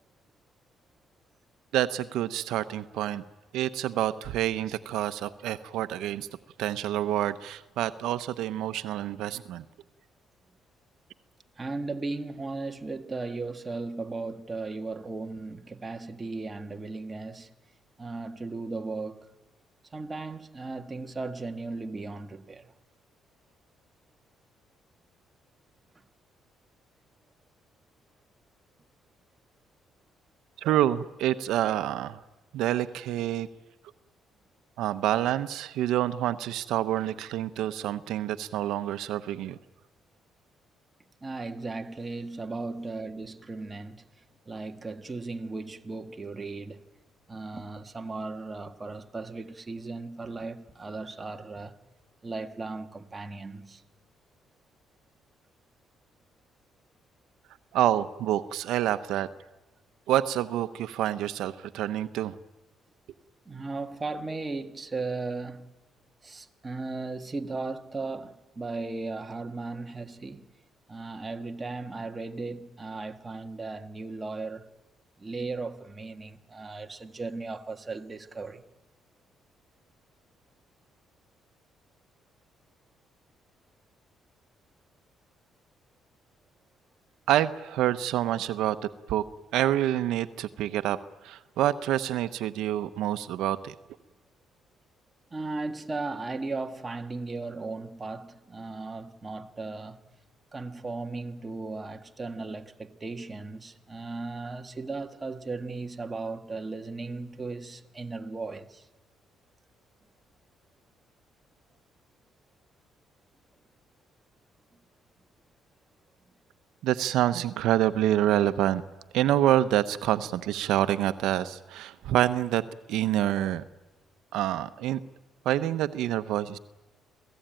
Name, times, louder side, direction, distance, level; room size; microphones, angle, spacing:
voice 1, 1.7-3.2 3.5-6.3 6.6-9.6 30.6-32.2 32.5-33.5 34.8-39.6 57.7-59.3 60.1-62.4 87.3-88.8 89.1-89.2 89.5-93.7 116.8-118.8 119.1-122.6 122.9-123.6 124.3-125.0 125.4-126.6, right 12 dB, 85° right, 0.9 m, -27 dB
voice 2, 11.6-17.5 18.0-19.2 19.9-22.7 41.2-44.0 44.4-46.8 47.3-51.8 52.2-53.8 63.4-65.7 66.2-70.5 70.9-74.7 75.2-78.6 95.3-100.0 100.5-108.9, right 3 dB, 20° right, 1.6 m, -36 dB
27.5 x 17.5 x 9.0 m
cardioid pair, 120°, 0 cm